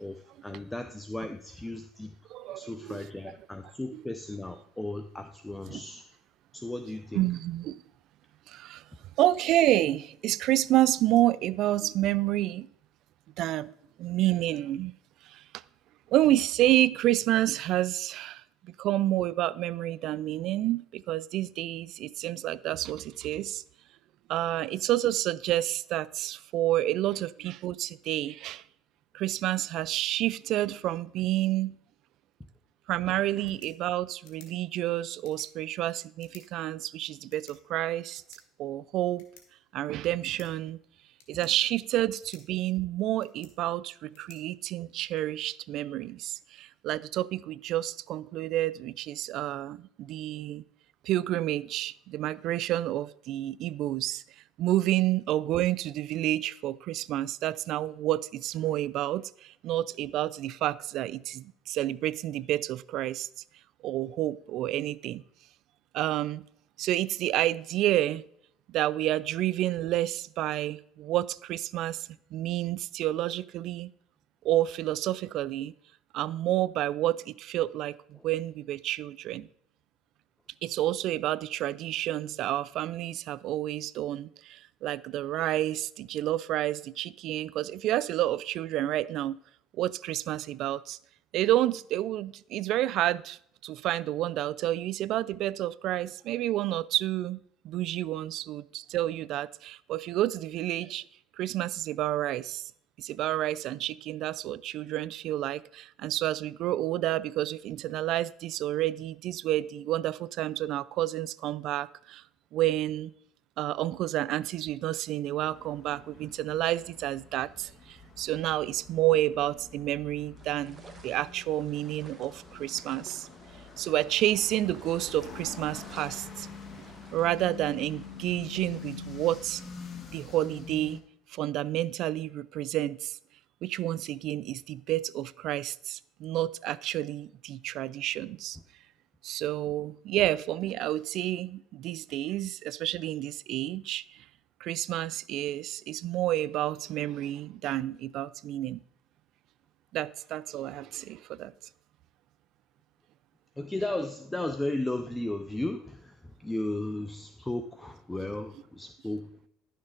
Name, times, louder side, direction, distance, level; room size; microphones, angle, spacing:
voice 1, 0.0-2.1 2.6-6.0 6.5-7.2 33.4-33.5 78.2-78.3 153.6-159.3, left 1 dB, 10° left, 0.6 m, -35 dB
voice 2, 2.3-3.1 3.9-4.0 5.7-5.8 7.1-7.8 8.5-8.8 9.2-12.7 13.4-13.7 14.0-14.9 15.2-15.4 16.1-23.6 24.3-28.6 29.1-31.8 32.9-38.2 38.6-39.2 39.7-40.8 41.3-50.6 51.0-54.2 54.6-63.3 63.8-65.2 65.9-66.4 66.8-68.2 68.7-73.9 74.4-75.7 76.1-79.5 80.6-89.4 89.7-91.0 91.3-101.0 101.4-102.6 103.0-112.2 112.5-113.1 113.6-123.3 123.8-126.5 126.8-126.9 127.1-129.6 130.1-131.0 131.3-133.2 133.6-138.6 139.2-144.2 144.6-148.8 149.9-151.5, right 14 dB, 60° right, 0.3 m, -29 dB
sound 1, 33.3-45.3, left 6 dB, 85° left, 1.4 m, -60 dB
sound 2, 115.4-131.0, left 5 dB, 35° left, 1.3 m, -46 dB
sound 3, 120.4-129.2, right 4 dB, 25° right, 1.3 m, -55 dB
10.5 x 6.5 x 3.8 m
supercardioid pair, 110°, 0 cm